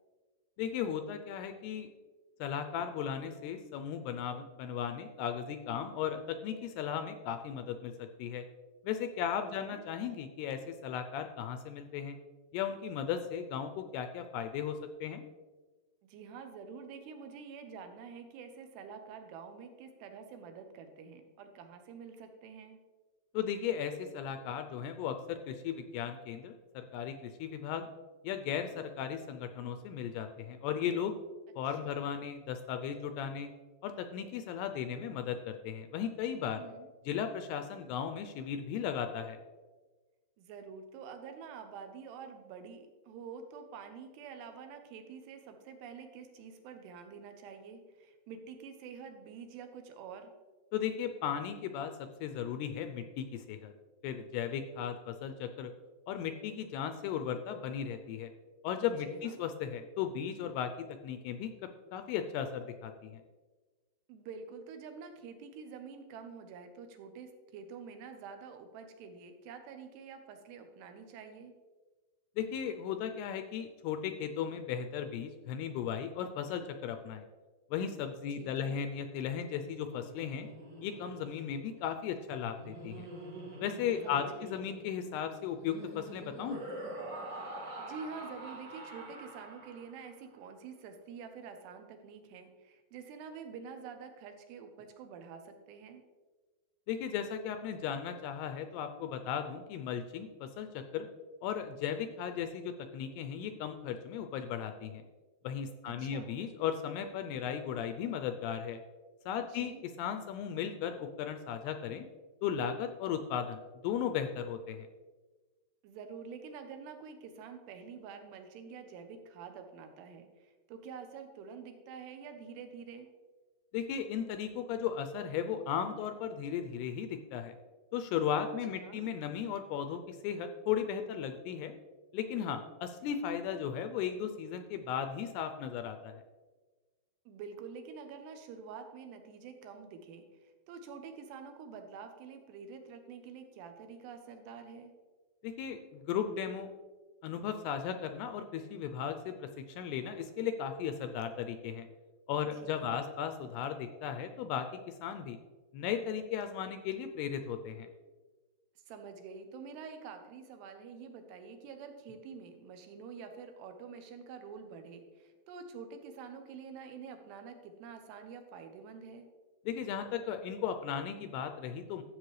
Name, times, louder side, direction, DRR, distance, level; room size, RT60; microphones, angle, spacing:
voice 1, 0.6-1.9 2.4-8.4 8.8-12.2 12.5-15.2 23.3-27.9 28.2-31.1 31.6-33.5 33.8-36.6 37.1-39.4 50.7-51.9 52.2-53.7 54.0-55.7 56.1-58.3 58.6-60.7 61.0-63.2 72.4-77.2 77.7-80.5 80.8-83.1 83.6-86.6 96.9-101.1 101.4-105.0 105.4-108.8 109.3-109.7 110.0-112.1 112.4-114.9 123.7-127.5 127.9-131.7 132.1-136.2 145.4-146.7 147.2-151.9 152.3-154.7 155.0-155.4 155.7-157.9 169.7-172.0, left 8 dB, 85° left, 7 dB, 2.4 m, -36 dB
voice 2, 9.4-9.9 16.0-22.8 31.8-32.0 36.6-36.9 40.4-50.3 59.0-59.5 64.1-71.5 78.3-78.8 84.0-84.6 87.8-96.0 105.9-106.3 109.4-109.8 115.8-123.1 128.6-129.1 137.3-144.9 152.6-153.0 158.9-169.3, right 6 dB, 75° right, 7 dB, 3.0 m, -47 dB
Laughter, 79.7-90.1, right 1 dB, 40° right, 1.5 m, -46 dB
13.0 x 8.0 x 3.2 m, 1.3 s
omnidirectional pair, 5.0 m